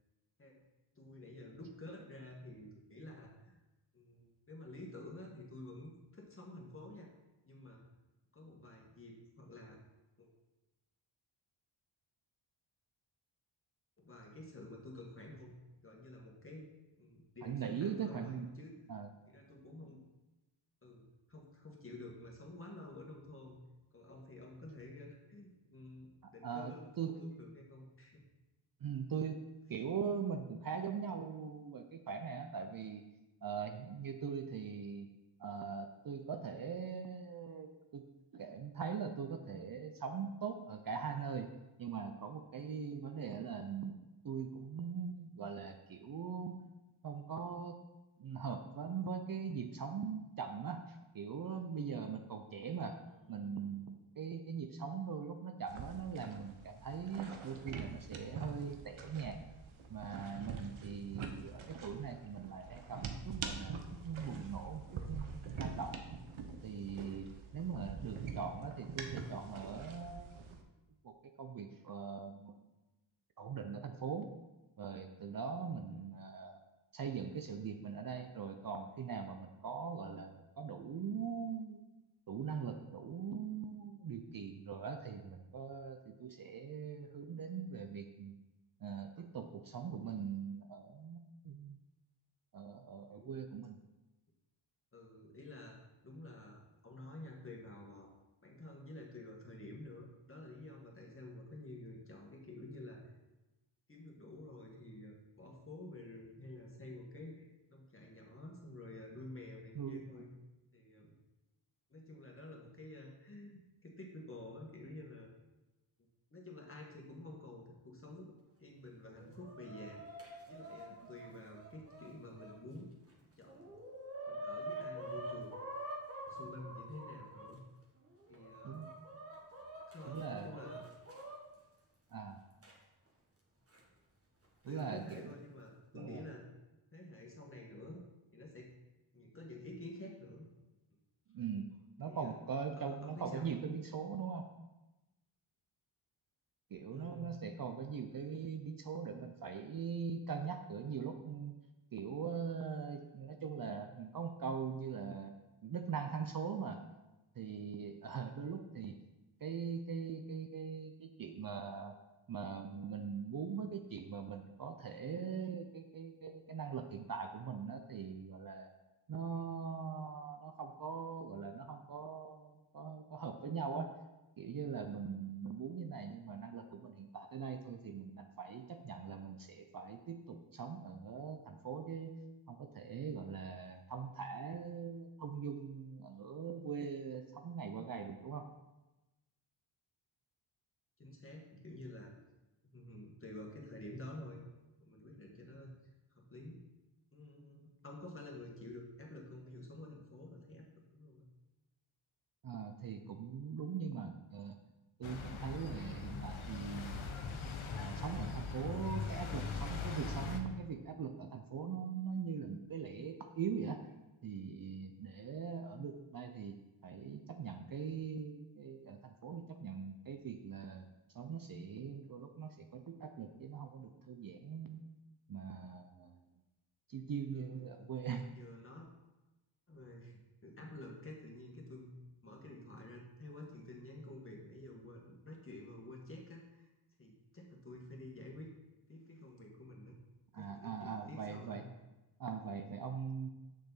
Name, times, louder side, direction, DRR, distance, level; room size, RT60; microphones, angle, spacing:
voice 1, 1.0-3.5 3.9-7.1 7.5-7.8 8.3-9.8 10.2-10.3 14.0-15.6 15.8-16.7 17.0-18.8 19.3-20.0 20.8-21.0 21.3-23.6 23.9-28.2 53.1-53.5 75.9-76.0 93.1-93.4 94.9-95.8 96.0-98.1 98.4-103.1 103.9-110.3 110.7-111.1 111.9-115.3 116.3-118.3 118.6-120.1 120.5-122.9 123.4-123.8 124.3-125.5 126.3-127.6 128.3-128.8 129.9-130.8 134.7-136.4 136.9-138.0 138.3-138.7 139.1-140.5 142.0-142.3 142.7-143.5 146.9-147.2 191.0-192.1 192.7-194.4 194.8-195.7 196.1-196.6 197.1-200.6 200.9-201.2 227.3-227.6 228.3-228.9 229.7-231.9 232.2-236.7 237.0-238.5 238.9-240.0 240.3-241.7, left 1 dB, 25° left, 0 dB, 1.6 m, -50 dB
voice 2, 17.4-18.5 18.9-19.1 26.4-27.2 28.8-29.4 29.7-33.0 33.4-35.1 35.4-41.5 41.8-46.6 47.0-47.8 48.2-53.0 53.3-59.4 59.9-63.7 64.0-66.0 66.6-70.6 71.0-71.1 71.4-72.6 73.4-74.3 74.8-76.6 76.9-81.8 82.3-88.3 88.8-91.8 92.5-93.8 109.7-110.2 128.6-128.9 130.0-130.5 132.1-132.4 134.6-135.3 135.9-136.2 141.3-141.7 142.0-144.5 146.7-151.5 151.9-155.4 155.6-156.8 157.4-159.0 159.4-161.9 162.3-168.7 169.1-173.9 174.4-182.1 182.5-188.5 202.4-204.6 205.0-207.2 207.7-213.8 214.2-216.6 216.8-220.9 221.1-224.8 225.3-226.2 226.9-228.3 240.3-241.6 242.2-243.3, right 6 dB, 45° right, 6 dB, 0.6 m, -42 dB
sound 1, 55.7-70.6, right 5 dB, 75° right, 0.9 m, -45 dB
Chicken rooster, 119.1-122.5 123.1-123.2 123.5-127.5 128.1-131.4 132.6-132.7 133.7-133.8 134.8-135.1, right 1 dB, 30° right, 1.6 m, -46 dB
sound 2, 205.0-210.4, left 4 dB, 80° left, 1.0 m, -41 dB
6.7 x 6.4 x 4.0 m, 1.0 s
cardioid pair, 90°, 48 cm